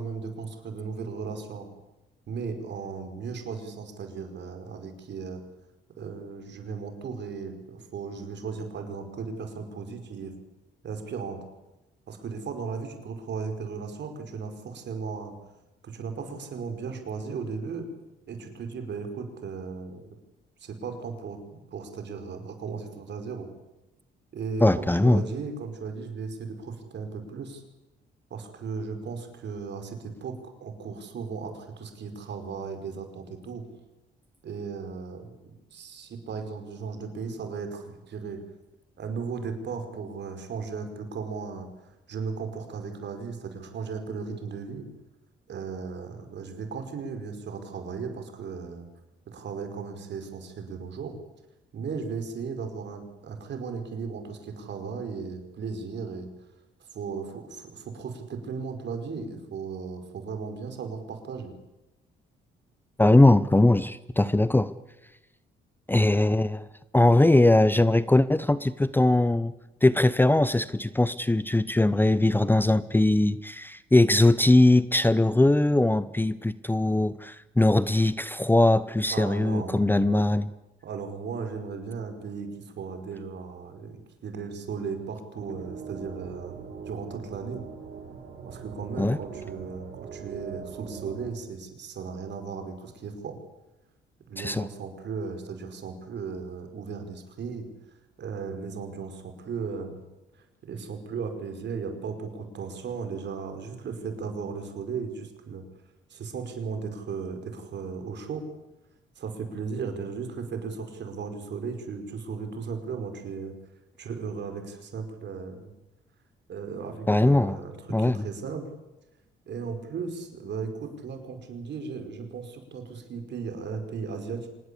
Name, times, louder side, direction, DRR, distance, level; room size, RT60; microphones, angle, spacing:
voice 1, 0.0-1.7 2.3-5.4 6.0-10.3 10.8-11.4 12.1-15.3 15.8-17.9 18.3-20.1 20.6-23.5 24.3-27.6 28.3-33.7 34.4-38.4 39.0-44.9 45.5-48.9 49.3-51.2 51.7-56.3 56.9-61.5 79.1-80.3 80.8-87.6 88.5-93.4 94.3-97.7 98.2-100.0 100.4-105.6 106.1-108.4 109.2-113.5 114.0-115.7 116.5-118.6 119.5-124.5, right 5 dB, 60° right, 6 dB, 5.1 m, -36 dB
voice 2, 24.6-25.2 63.0-64.7 65.9-66.7 66.9-69.5 69.8-80.5 89.0-89.2 94.4-94.7 117.1-117.6 117.9-118.2, left 2 dB, 10° left, 16 dB, 0.8 m, -21 dB
sound 1, 85.4-91.3, right 6 dB, 85° right, 4.4 m, -41 dB
25.5 x 20.0 x 8.4 m, 0.98 s
cardioid pair, 90°, 20 cm